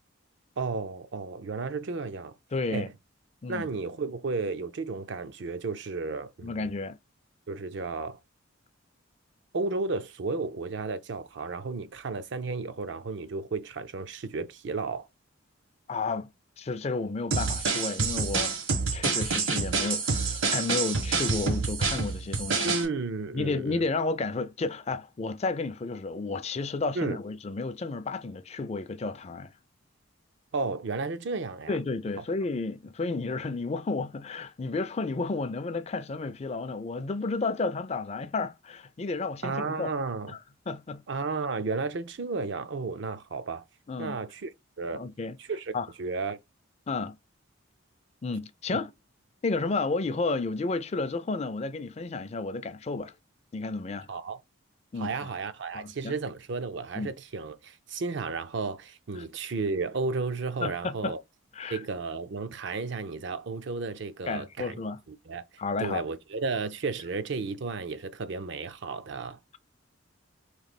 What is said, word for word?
哦哦，原来是这样。对，哎，那嗯，你会不会有这种感觉，就是什么感嗯，觉？就是叫欧洲的所有国家的教堂，然后你看了三天以后，然后你就会产生视觉疲劳。啊，其实这个我没有办法说哎，因为我确确实实也没有，还没有去过欧洲看过这些东西。嗯你得你得嗯让我感受，就哎，我再跟你说，就是我其实到现在嗯嗯，为止没有正儿八经的去过一个教堂哎。哦，原来是这样呀。对对对，所以所以你是你问我，你别说你问我能不能看审美疲劳呢，我都不知道教堂长啥样儿，你得让我先见个啊啊，原来是这样。哦，那好吧，嗯那确实，OK 确实感啊，觉。嗯嗯，行，那个什么，我以后有机会去了之后呢，我再跟你分享一下我的感受吧，你看怎么样？好，好呀，嗯好呀，好呀。嗯，其实行，怎么说呢，我还是嗯挺欣赏。然后你去欧洲之后，然后这个能谈一下你在欧洲的这个感受感是吧？觉。对，好嘞好嘞，我觉得确实这一段也是特别美好的。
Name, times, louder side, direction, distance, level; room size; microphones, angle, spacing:
voice 1, 0.6-2.3 2.7-2.9 3.5-6.7 7.5-8.2 9.5-15.1 22.6-23.8 27.0-27.2 30.5-31.8 39.4-40.3 41.1-43.6 44.0-44.5 44.8-45.1 45.4-45.7 46.0-46.4 54.1-54.4 55.0-61.2 61.7-64.8 65.3-65.4 65.8-69.4, right 4 dB, 60° right, 0.5 m, -33 dB
voice 2, 2.5-2.9 3.4-3.7 6.4-7.0 15.9-16.3 16.6-18.6 18.9-22.8 23.3-29.5 31.7-39.9 40.3-40.4 40.7-41.0 43.9-44.2 44.9-45.4 45.7-45.9 46.9-47.2 48.2-48.9 49.4-53.1 53.5-54.1 54.9-55.3 55.7-56.1 57.0-57.1 59.2-59.3 60.6-61.1 61.5-61.8 64.3-65.0 65.6-66.0, left 3 dB, 30° left, 0.4 m, -32 dB
sound 1, 17.3-22.9, right 4 dB, 80° right, 1.6 m, -27 dB
3.1 x 3.0 x 4.1 m
head